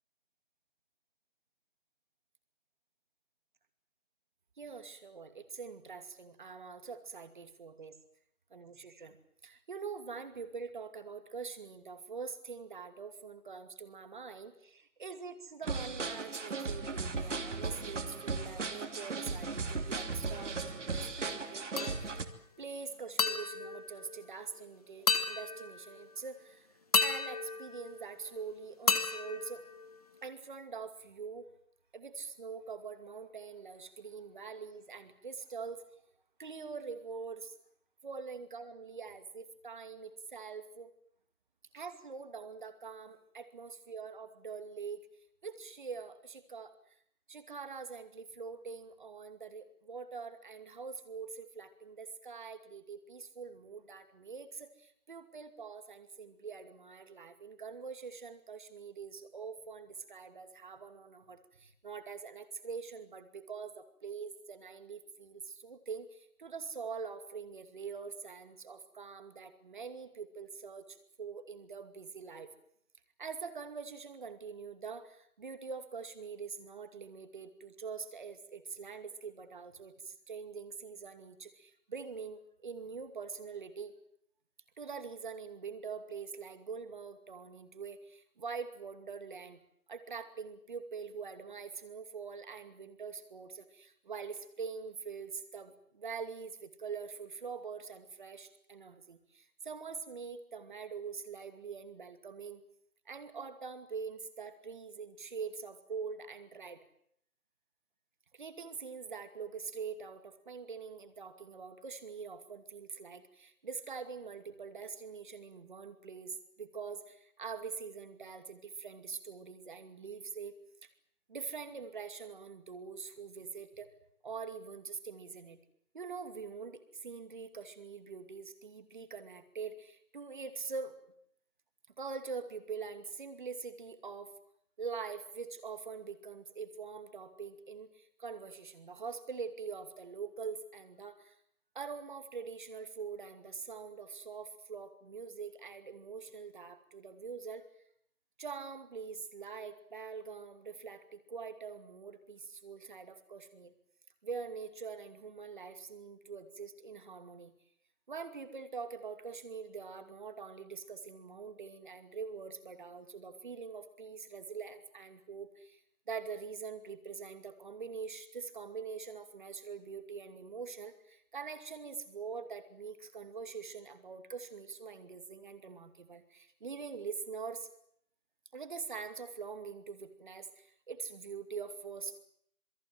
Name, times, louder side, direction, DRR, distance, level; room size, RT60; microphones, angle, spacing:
voice 1, 4.6-8.0 8.5-9.2 9.4-22.0 22.6-26.7 27.0-29.6 30.2-31.5 31.9-35.8 36.4-37.6 38.0-40.9 41.7-45.0 45.4-46.7 47.3-72.5 73.2-83.9 84.8-89.6 89.9-102.6 103.1-106.8 108.3-120.5 120.8-120.9 121.3-123.9 124.2-125.6 125.9-131.0 132.0-134.3 134.8-141.3 141.7-147.7 148.4-153.7 154.2-157.5 158.1-165.8 166.1-177.7 178.5-182.2, right 5 dB, 35° right, 9 dB, 2.5 m, -44 dB
sound 1, 15.6-22.3, right 4 dB, 55° right, 3.0 m, -37 dB
sound 2, 21.8-22.4 23.2-24.6 25.1-26.1 26.9-28.4 28.9-30.3, left 4 dB, 25° left, 1.6 m, -34 dB
28.0 x 21.5 x 7.8 m, 0.69 s
figure-of-eight pair, 170°, 44 cm